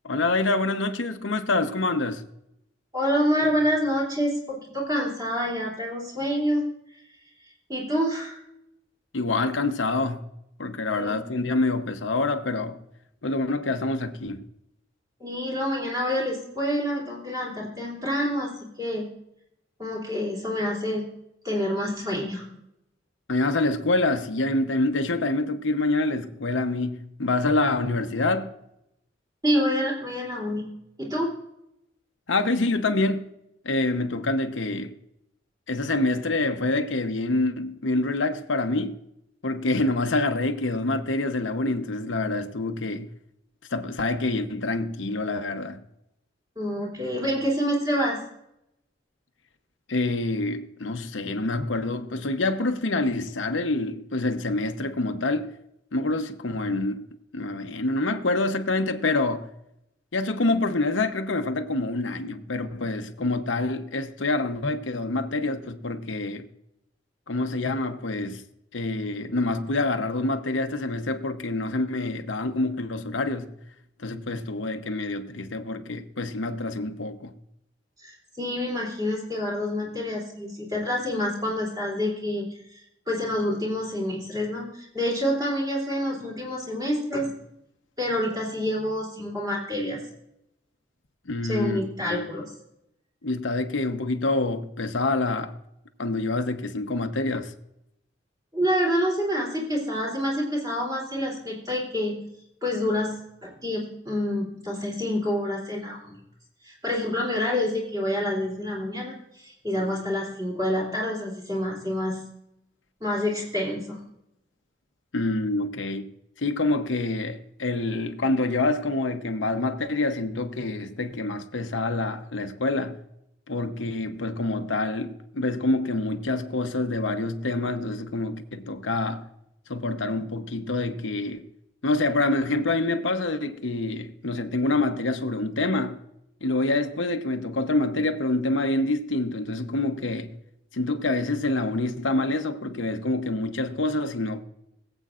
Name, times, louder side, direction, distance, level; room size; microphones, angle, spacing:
voice 1, 0.0-2.2 9.1-10.2 10.6-12.8 13.2-14.4 23.3-28.5 32.3-33.3 33.6-34.9 35.7-39.0 39.4-43.1 43.7-45.8 49.9-55.6 55.9-57.0 57.3-59.5 60.1-66.5 67.3-68.4 68.7-73.5 74.0-77.3 91.3-92.3 93.2-95.5 96.0-97.5 115.1-116.1 116.4-123.0 123.5-129.3 129.7-131.5 131.8-136.0 136.4-140.3 140.7-144.4, left 2 dB, 85° left, 0.9 m, -26 dB
voice 2, 2.9-6.7 7.7-8.4 11.0-11.1 15.2-19.1 19.8-21.0 21.4-22.5 29.4-31.3 46.5-48.2 78.0-82.8 83.1-87.3 88.0-90.0 91.5-92.4 98.5-102.3 102.6-106.2 106.6-112.3 113.0-114.0, equal, 20° right, 3.1 m, -27 dB
22.0 x 7.9 x 2.5 m
head